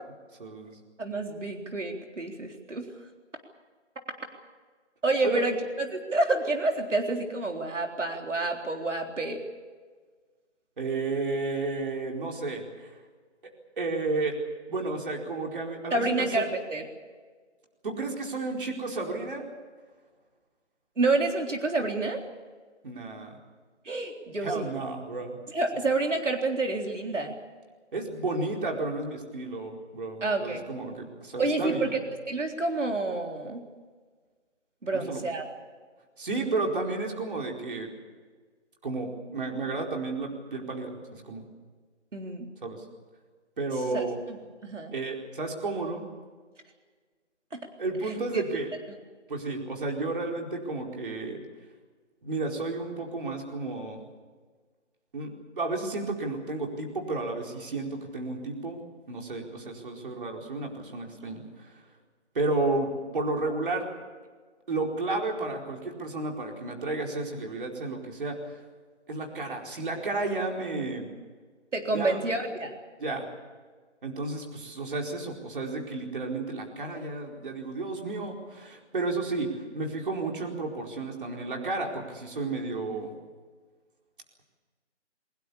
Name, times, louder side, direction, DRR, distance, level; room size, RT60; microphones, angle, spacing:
voice 1, 0.4-0.7 5.2-5.4 10.8-12.9 13.8-14.3 14.7-16.5 17.8-19.4 22.8-23.4 24.4-25.4 27.9-31.9 34.9-35.2 36.2-37.9 38.8-41.4 42.6-42.8 43.6-44.2 44.9-46.1 47.8-48.7 49.3-51.4 52.2-54.0 55.1-58.8 59.1-61.7 62.3-63.9 64.7-68.6 69.1-71.0 71.9-72.2 73.0-73.3 74.0-83.1, right 3 dB, 45° right, 1 dB, 4.6 m, -32 dB
voice 2, 1.0-2.9 5.0-9.4 15.9-16.8 21.0-22.2 23.9-24.7 25.5-27.4 30.2-30.6 31.4-33.6 34.8-35.5 42.1-42.5 43.9-44.4 44.6-44.9 47.5-47.6 48.0-48.4 71.7-72.7, right 2 dB, 85° right, 2 dB, 3.9 m, -29 dB
23.5 x 22.5 x 7.1 m, 1.5 s
figure-of-eight pair, 165°, 36 cm